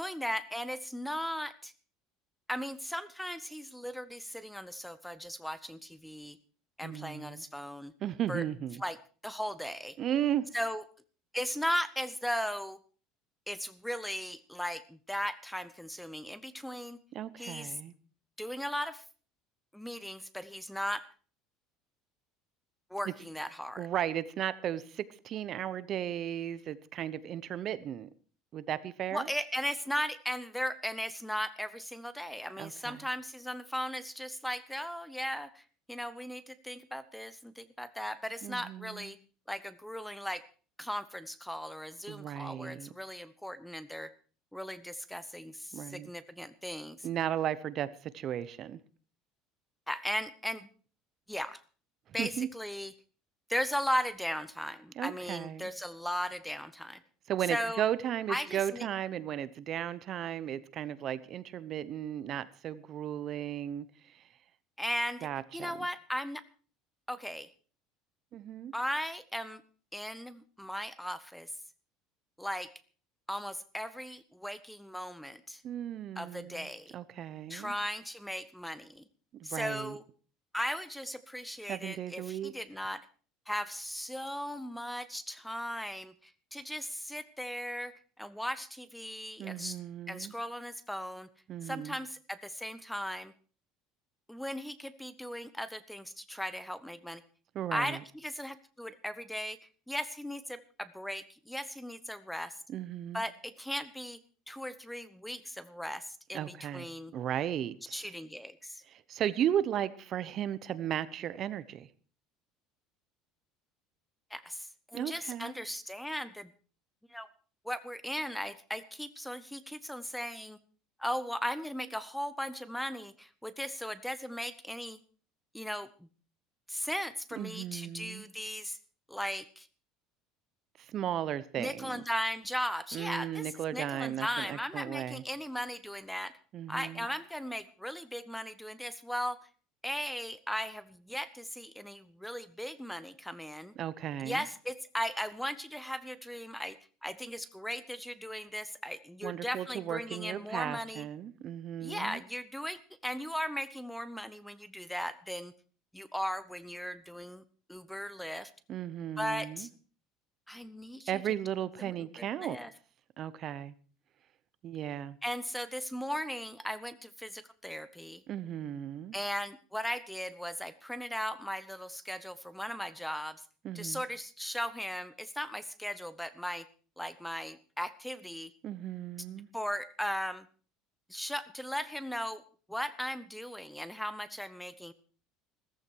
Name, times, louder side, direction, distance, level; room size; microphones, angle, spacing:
voice 1, 0.0-1.7 2.5-6.4 6.8-7.9 8.3-8.4 8.8-9.0 9.2-10.0 10.5-10.8 11.3-12.8 13.5-17.0 17.4-17.7 18.4-19.0 19.7-21.1 22.9-23.9 29.1-39.2 39.5-40.4 40.8-44.1 44.5-47.1 49.9-50.7 51.3-51.6 52.1-52.9 53.5-57.0 57.5-57.9 58.3-58.9 64.8-65.3 65.5-66.4 67.1-67.5 68.7-69.6 69.9-71.5 72.4-72.7 73.3-75.6 76.2-77.0 77.5-79.0 79.4-80.0 80.5-83.1 83.5-87.9 88.2-89.8 90.1-91.3 91.6-93.3 94.3-97.2 97.7-102.6 103.1-104.2 104.5-107.1 107.9-108.8 114.3-116.5 117.1-117.3 117.6-120.6 121.0-125.0 125.5-125.9 126.7-128.8 129.1-129.7 131.6-133.4 133.7-136.3 136.7-139.4 139.8-143.7 144.2-146.8 147.0-151.1 151.8-155.5 155.9-157.4 157.7-158.5 159.2-159.7 160.5-161.1 161.8-162.7 165.2-168.2 169.1-173.4 173.7-176.7 177.0-178.5 179.5-180.5 181.1-182.4 182.7-184.9, equal, ahead, 0.7 m, -37 dB
voice 2, 6.8-7.4 8.0-8.8 10.0-10.5 17.1-17.9 23.1-23.2 23.8-28.1 28.5-29.3 32.6-33.0 38.4-39.2 42.1-42.9 45.7-46.1 47.0-48.8 52.2-52.5 54.9-55.7 57.3-64.2 65.2-65.9 68.3-68.7 75.6-77.7 79.3-80.0 81.7-82.5 89.4-90.3 91.5-92.0 97.5-98.0 102.7-103.2 106.3-106.9 107.1-108.0 108.9-111.9 114.9-115.6 127.4-128.3 130.8-132.0 132.9-135.2 136.5-137.1 143.8-144.5 149.2-152.2 158.7-159.7 161.1-162.6 163.2-163.7 164.6-165.2 168.3-169.2 173.6-174.0 178.6-179.5, right 10 dB, 40° right, 0.8 m, -35 dB
15.5 x 14.5 x 4.6 m
cardioid pair, 160°, 0 cm